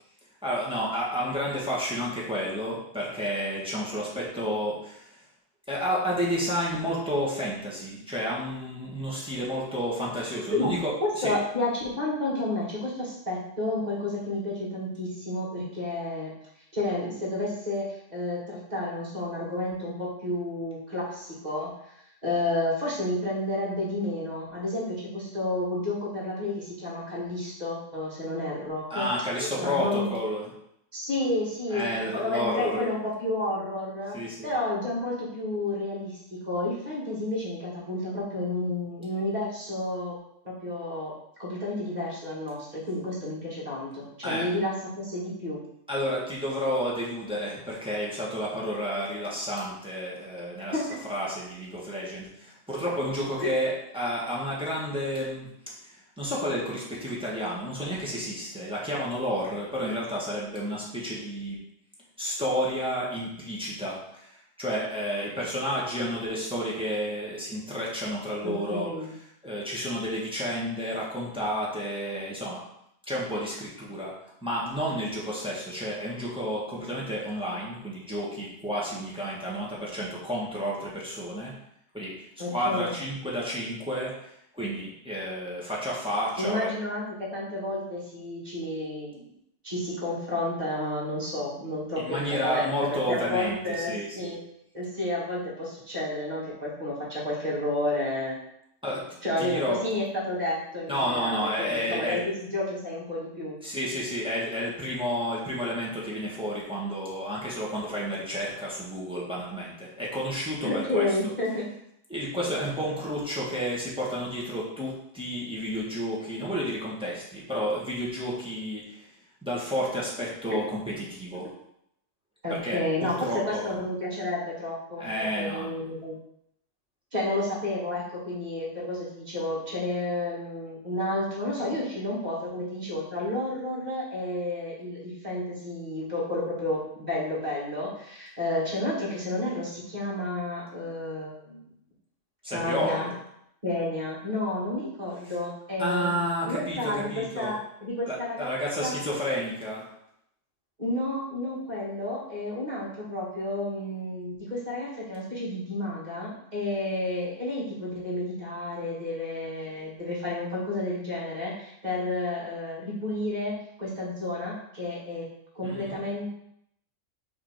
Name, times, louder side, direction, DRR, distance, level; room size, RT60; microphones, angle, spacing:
voice 1, 0.4-5.1 5.7-11.4 28.9-30.5 31.7-32.8 34.1-34.5 44.2-44.5 45.9-50.8 51.1-55.5 55.8-61.6 62.2-68.9 69.4-72.6 73.1-81.5 81.9-82.1 82.5-86.7 92.0-94.3 98.8-99.0 99.4-99.8 100.9-102.2 103.6-111.1 112.1-119.1 119.4-121.5 122.6-123.8 125.0-125.8 142.4-143.1 145.8-147.6 148.1-149.8 165.6-166.0, equal, 5° right, -6 dB, 1.8 m, -31 dB
voice 2, 11.0-16.3 16.7-17.8 18.1-29.1 29.4-30.1 30.9-34.2 34.4-40.2 40.4-41.1 41.4-45.6 50.7-50.8 53.4-53.5 68.4-69.1 82.4-83.0 86.4-89.3 89.6-94.4 94.7-98.3 99.2-103.6 110.6-111.7 120.5-120.6 122.4-126.1 127.1-141.6 142.5-143.1 143.6-146.1 146.4-148.5 148.8-149.0 150.8-165.2 165.5-166.3, left 1 dB, 30° right, -7 dB, 2.7 m, -31 dB
6.4 x 3.6 x 5.9 m, 0.75 s
omnidirectional pair, 1.4 m